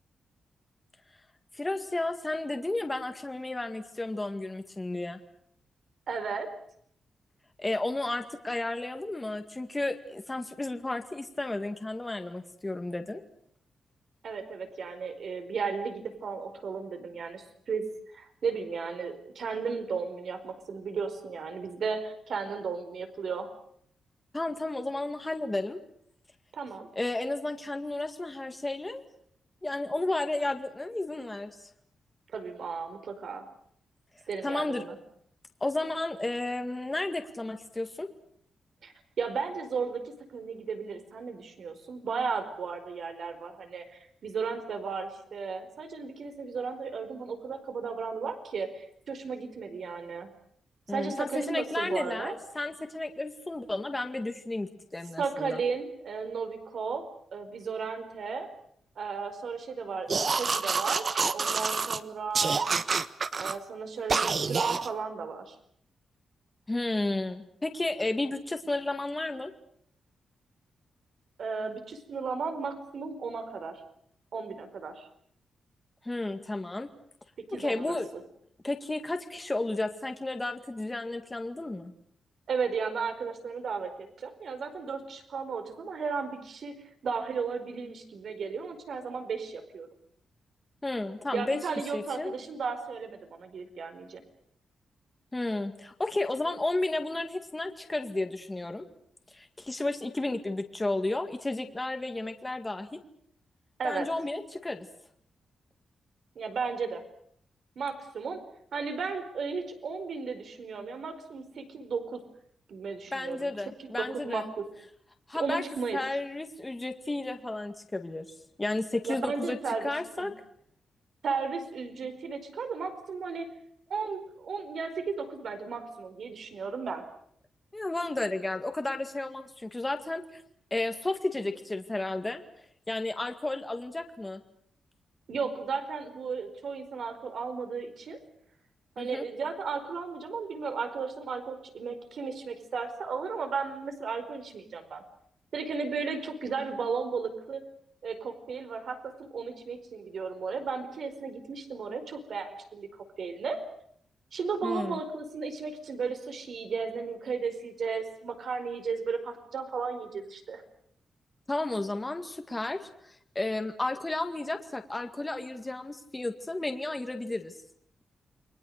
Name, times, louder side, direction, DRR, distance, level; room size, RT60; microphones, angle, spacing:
voice 1, 1.5-5.2 7.6-13.2 24.3-25.8 27.0-29.0 29.6-31.5 34.4-34.8 35.6-38.1 50.9-55.6 66.7-69.5 76.0-76.9 77.5-78.1 78.6-81.9 90.8-91.6 91.9-92.3 95.3-98.8 99.3-103.0 103.8-104.9 113.1-114.4 115.3-115.6 115.9-118.3 118.6-120.3 127.7-130.4 130.7-132.4 132.9-134.4 139.0-139.3 154.6-155.0 161.5-167.5, left 2 dB, 15° left, 5 dB, 2.0 m, -32 dB
voice 2, 6.1-6.5 14.2-17.8 18.1-23.5 26.5-26.9 32.3-33.5 34.3-35.0 38.8-50.3 50.9-52.3 55.2-57.0 57.3-58.5 58.9-62.7 63.3-65.5 71.4-73.8 74.3-75.1 77.4-78.2 82.5-86.7 87.0-89.9 91.3-94.2 103.8-104.1 106.3-107.0 107.8-108.4 108.7-112.2 112.7-113.5 114.0-114.6 115.3-116.0 119.0-119.9 120.2-120.3 121.2-123.5 123.9-127.1 135.3-138.2 139.0-145.0 145.5-147.6 148.0-153.6 154.3-160.6, right 5 dB, 60° right, 8 dB, 4.7 m, -34 dB
Gremlin laugh, 60.1-62.0 62.3-63.6 64.1-64.9, right 4 dB, 40° right, 1.2 m, -27 dB
29.5 x 22.5 x 6.6 m, 0.67 s
wide cardioid pair, 120°, 0 cm